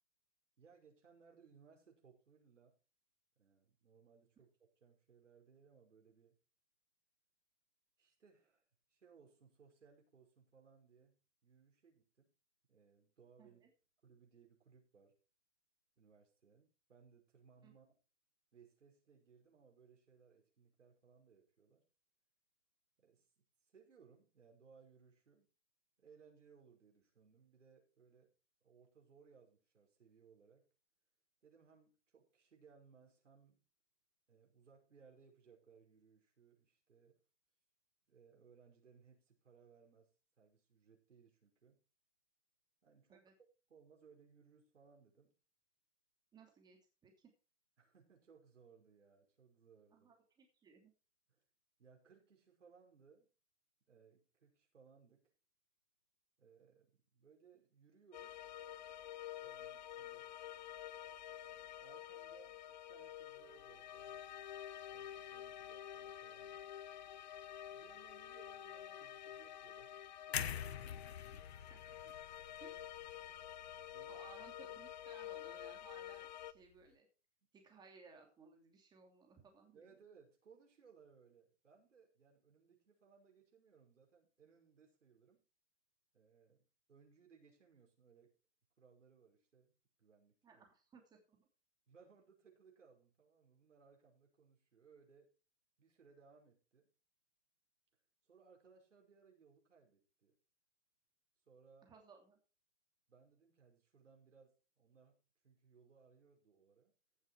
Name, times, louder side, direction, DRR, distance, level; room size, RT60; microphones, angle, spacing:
voice 1, 0.6-2.8 3.4-6.4 8.0-8.6 8.9-12.3 12.7-13.6 14.0-15.2 16.0-17.9 18.5-21.9 23.0-25.5 26.0-28.3 28.6-30.7 31.4-33.6 34.3-37.2 38.1-41.8 42.8-43.3 43.7-45.3 47.8-50.1 51.3-51.4 51.8-53.3 53.9-55.3 56.4-58.4 59.4-60.3 61.4-64.3 64.9-66.6 67.7-71.2 73.4-73.5 73.8-74.3 79.7-85.4 86.1-88.3 88.8-90.7 91.9-95.3 95.8-96.9 98.2-100.4 101.5-101.9 103.1-106.9, right 6 dB, 85° right, 1 dB, 5.5 m, -66 dB
voice 2, 46.3-47.3 49.9-50.9 71.7-72.1 72.6-72.9 74.1-77.1 77.5-80.0 90.4-91.4 101.8-102.4, right 5 dB, 10° right, 3 dB, 2.8 m, -62 dB
Calming Background Music Orchestra, 58.1-76.5, left 11 dB, 40° left, 0.6 m, -50 dB
sound 1, 70.3-74.4 74.7-74.9, left 9 dB, 60° left, 1.2 m, -45 dB
15.5 x 7.4 x 4.7 m, 0.34 s
hypercardioid pair, 155°, 36 cm